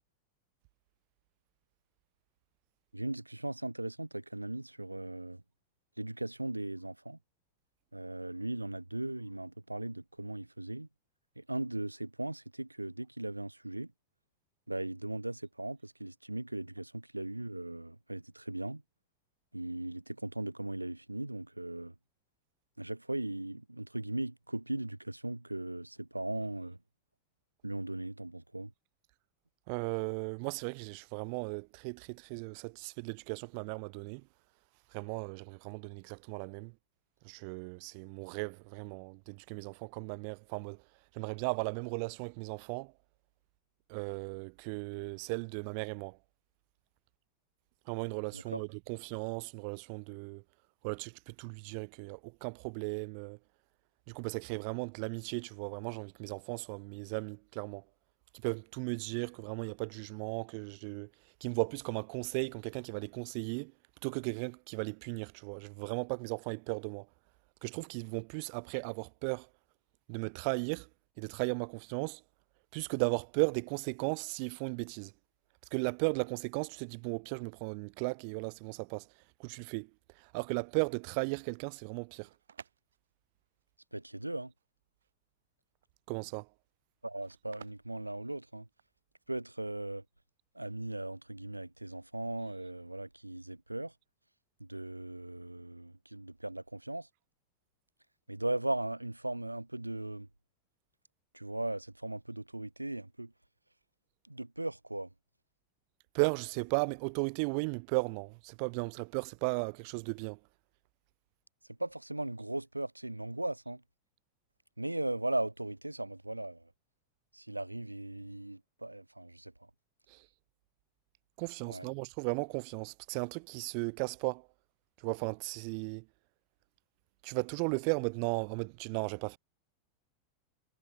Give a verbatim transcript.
J'ai eu une discussion assez intéressante avec un ami sur euh, l'éducation des enfants. Euh, lui, il en a deux. Il m'a un peu parlé de comment il faisait. Et un de ses points, c'était que dès qu'il avait un sujet, bah, il demandait à ses parents parce qu'il estimait que l'éducation qu'il a eue, euh, elle était très bien. Il était content de comment il avait fini. Donc, euh, à chaque fois, il, entre guillemets, il copie l'éducation que ses parents euh, lui ont donnée. T'en penses quoi? Euh, moi, c'est vrai que je suis vraiment euh, très très très euh, satisfait de l'éducation que ma mère m'a donnée. Vraiment, euh, j'aimerais vraiment donner exactement la même. Je, c'est mon rêve vraiment d'éduquer mes enfants comme ma mère. Enfin, moi, j'aimerais bien avoir la même relation avec mes enfants euh, que celle de ma mère et moi. Vraiment une relation euh, de confiance, une relation de... Voilà, tu sais que tu peux tout lui dire et qu'il n'y a aucun problème. euh. Du coup, bah, ça crée vraiment de l'amitié, tu vois. Vraiment, j'ai envie que mes enfants soient mes amis, clairement. Qui peuvent tout me dire, que vraiment, il n'y a pas de jugement, que je... qui me voient plus comme un conseil, comme quelqu'un qui va les conseiller, plutôt que quelqu'un qui va les punir, tu vois. Je veux vraiment pas que mes enfants aient peur de moi. Parce que je trouve qu'ils vont plus, après, avoir peur de me trahir et de trahir ma confiance, plus que d'avoir peur des conséquences s'ils font une bêtise. Parce que la peur de la conséquence, tu te dis, bon, au pire, je me prends une claque et voilà, c'est bon, ça passe. Du coup, tu le fais. Alors que la peur de trahir quelqu'un, c'est vraiment pire. Ça peut être les deux, hein. Comment ça? Pas- C'est pas uniquement l'un ou l'autre, hein. Tu peux être euh, ami, euh, entre guillemets, avec tes enfants, euh, voilà, qu'ils aient peur de, qu'ils- de perdre la confiance. Mais il doit y avoir un- une forme un peu de, tu vois, cette forme un peu d'autorité et un peu de peur, quoi. Peur, je sais pas, mais autorité, oui, mais peur, non. C'est pas bien, parce que la peur, c'est pas quelque chose de bien. C'est pas forcément une grosse peur, tu sais, une angoisse, hein. Mais euh, voilà, autorité, c'est en mode, voilà, euh, s'il arrive, il... pas- Enfin, je sais pas. Confiance, non, moi je trouve vraiment confiance. Parce que c'est un truc qui se casse pas. Tu vois, enfin, c'est... Tu vas toujours le faire en mode non, en mode tu- non, j'ai pas fait.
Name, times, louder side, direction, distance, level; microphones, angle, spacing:
voice 1, 2.9-5.4 6.0-7.2 7.9-10.9 11.4-13.9 14.7-18.8 19.5-21.9 22.8-26.8 27.6-28.7 48.3-48.6 83.9-84.5 87.0-88.7 89.3-90.0 90.5-93.9 94.6-97.1 98.3-100.3 101.3-103.3 104.3-105.1 111.7-113.8 114.8-116.7 117.3-119.5 121.7-121.9, right 1 dB, 85° right, 1.5 m, -38 dB
voice 2, 29.7-34.3 34.9-36.7 37.2-40.8 41.1-42.9 43.9-46.2 47.9-50.4 50.8-53.4 54.1-57.8 58.4-61.1 61.4-63.7 64.0-67.1 67.6-69.5 70.1-70.9 71.2-72.2 72.7-75.1 75.7-79.1 79.4-79.9 80.2-82.3 86.1-86.5 106.1-110.4 120.1-120.2 121.4-124.5 125.0-126.1 127.2-129.4, right 39 dB, 45° right, 1.6 m, -36 dB
sound 1, 82.1-89.0, right 7 dB, 70° right, 2.4 m, -57 dB
figure-of-eight pair, 90°, 0 cm